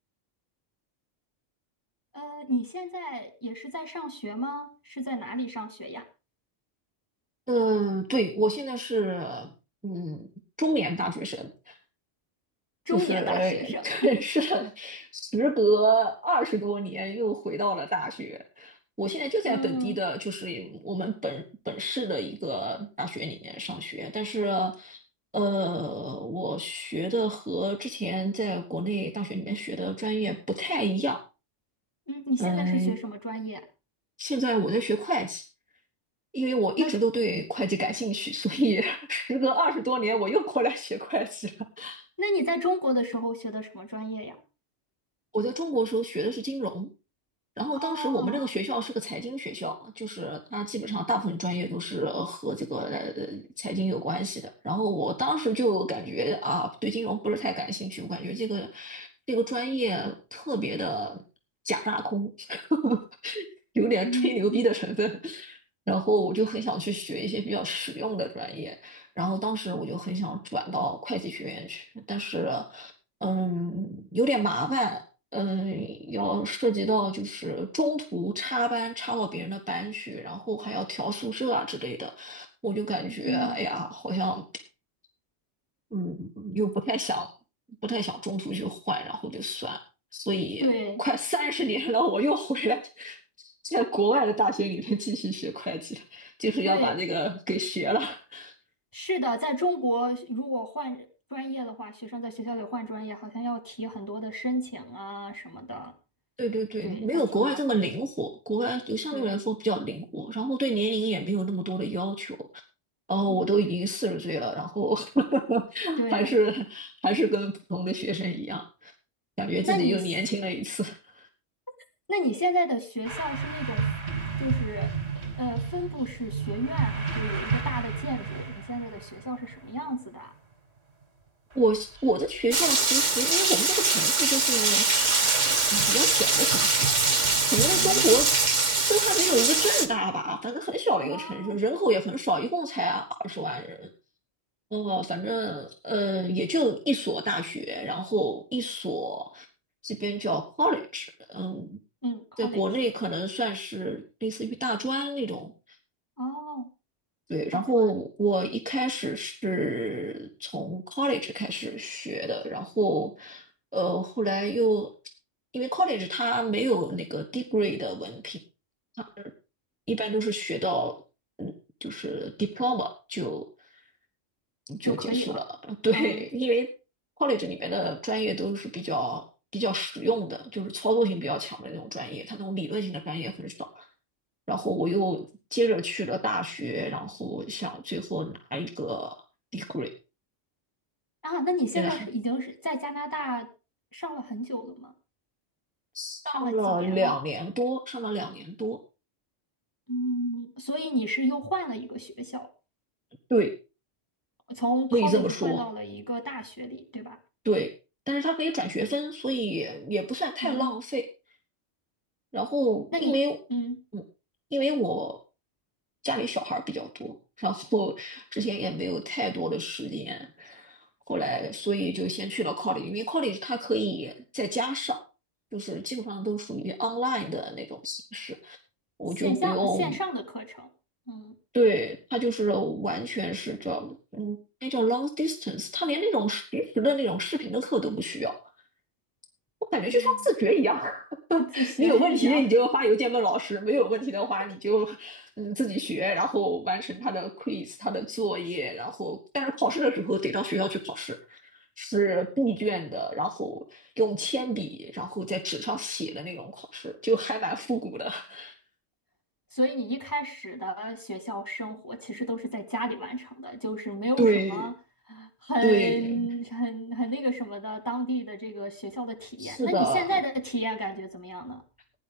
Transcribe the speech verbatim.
呃，你现在也是在上学吗？是在哪里上学呀？嗯，对，我现在是，嗯，中年大学生，就中年大学是 生。是时隔二十多年又回到了大学。我现在就在本地嗯，的，就是我们本本市的一个大学里面上学，但是，呃，我学的和之前在国内大学里面学的专业不太一样。嗯，你现在是学嗯，什么专业啊？现在我在学会计。因为我一直那都对会计感兴趣，所以时隔二十多年我又过来学会计了。那你在中国的时候学的什么专业呀？我在中国时候学的是金融，然后当时我们那个哦，学校是个财经学校，就是它基本上大部分专业都是和这个呃财经有关系的。然后我当时就感觉啊，对金融不是太感兴趣，我感觉这个这个专业特别的假大空，有点吹牛逼嗯，的成分。然后我就很想去学一些比较实用的专业，然后当时我就很想转到会计学院去，但是，嗯，有点麻烦。嗯，要涉及到就是中途插班插到别人的班去，然后还要调宿舍啊之类的，我就感觉，哎嗯，呀，好像，嗯，又不太想不太想中途去换，然后就算了。所以对。快三十年了，我又回来，在国外的大学里面继续学会计，就是要把这对，个给学了。是的，在中国如果换专业的话，学生在学校里换专业，好像要提很多的申请啊什么的，对对对，对，没还有国外这么挺麻烦。灵活，国外就相对来对，说比较灵活，然后对年龄也没有那么多的要求。然后我都已经四十岁了，然后还对。是还是跟普通的学生一样，感觉自己又年那你轻了一次。那你现在的学校是那种就是呃分布式学院，还是有一个大的建筑？你现在的学校是什么样子的啊？我我的学校其实因为我们这个城市就是嗯比较小的城市，可能在中国都还没有一个镇大吧，反正很小的一个城市，哦，人口也很少，一共才二十万人。呃，反正呃也就一所大学，然后一所这边叫 college，嗯，嗯在国，college。内可能算是类似于大专那种。哦，对，然后大专。我一开始是从 college 开始学的，然后，呃，后来又因为 college 它没有那个 degree 的文凭，它一般都是学到，嗯，就是 diploma 就就就结可以了。束了。对，嗯，因为 college 里面的专业都是比较比较实用的，就是操作性比较强的那种专业，它那种理论性的专业很少。然后我又接着去了大学，然后想最后拿一个 degree。啊，那你现在是现在还已经是在加拿大上了很久了吗？上了几上了年了？两年多，上了两年多。嗯，所以你是又换了一个学校，对，从 可以这么 college 换到说。了一个大学里，对吧？对，但是它可以转学分，所以也也不算太浪嗯，费。然后那你因为嗯，嗯，因为我家里小孩儿比较多，然后之前也没有太多的时间，后来所以就先去了 college，因为 college 它可以在家上，就是基本上都属于 online 的那种形式，我就不线上线用。上的课程。嗯，对，它就是完全是叫嗯，那叫 long distance，它连那种实时的那种视频的课都不需要，我感觉就像自学一样。跟自你有问题你学一样。就发邮件问老师，没有问题的话你就嗯自己学，然后完成他的 quiz、他的作业，然后但是考试的时候得到学校去考试，是闭卷的，然后用铅笔，然后在纸上写的那种考试，就还蛮复古的。所以你一开始的学校生活其实都是在家里完成的，就是没有什么对对，很很很那个什么的当地的这个学校的体验。是那你现在的，的体验感觉怎么样呢？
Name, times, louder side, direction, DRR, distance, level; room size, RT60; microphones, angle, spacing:
voice 1, 2.1-6.0 12.9-14.1 19.4-20.0 32.1-33.6 36.8-36.9 42.2-44.4 47.7-48.5 64.0-64.6 83.2-83.6 90.6-91.0 96.6-96.9 98.9-105.9 106.8-107.8 109.1-109.4 113.3-113.5 116.0-116.3 119.6-120.0 122.1-123.9 124.4-124.9 125.4-130.3 137.6-138.0 141.0-141.6 152.0-152.6 156.2-156.7 157.5-157.9 174.8-175.4 175.9-176.2 191.2-193.5 193.9-194.9 196.3-197.2 199.9-202.5 204.5-207.2 210.4-210.7 212.9-213.2 213.5-213.8 229.2-230.7 231.1-231.3 239.9-240.1 241.4-242.4 259.5-264.7 265.1-271.6, equal, 15° left, 5 dB, 1.7 m, -31 dB
voice 2, 7.5-9.5 9.8-10.3 10.6-11.8 12.9-25.0 25.3-31.2 32.4-32.9 34.2-35.4 36.3-42.1 45.3-46.9 47.6-61.2 61.6-63.4 63.7-65.6 65.9-72.9 73.2-75.0 75.3-84.4 85.9-87.3 87.8-89.8 90.1-90.6 91.0-98.5 106.4-112.4 113.1-118.9 119.4-121.2 131.5-135.3 135.7-136.9 137.5-138.3 138.9-143.9 144.7-149.5 149.8-151.8 152.4-155.5 157.3-163.4 163.7-164.9 165.5-168.4 168.9-169.0 169.9-171.0 171.4-171.5 171.8-173.4 174.7-176.7 177.2-179.2 179.5-183.9 184.5-185.2 185.5-189.1 189.5-189.9 191.7-192.0 195.9-198.8 203.3-203.5 204.9-205.6 207.4-207.7 208.1-211.1 212.3-213.4 213.9-214.0 214.5-215.2 216.0-220.8 221.1-225.0 225.5-228.6 229.0-230.0 231.5-238.4 239.7-251.4 251.8-258.5 264.2-264.7 265.6-266.3 269.4-270.0, right 1 dB, 5° right, 4 dB, 1.1 m, -28 dB
sound 1, 123.0-130.3 131.0-131.1 131.5-133.2 133.6-133.9 134.2-140.3, right 5 dB, 60° right, 2.6 m, -33 dB
Rain, 132.5-139.9, right 3 dB, 40° right, 1.5 m, -23 dB
16.5 x 10.0 x 3.7 m, 0.30 s
omnidirectional pair, 1.2 m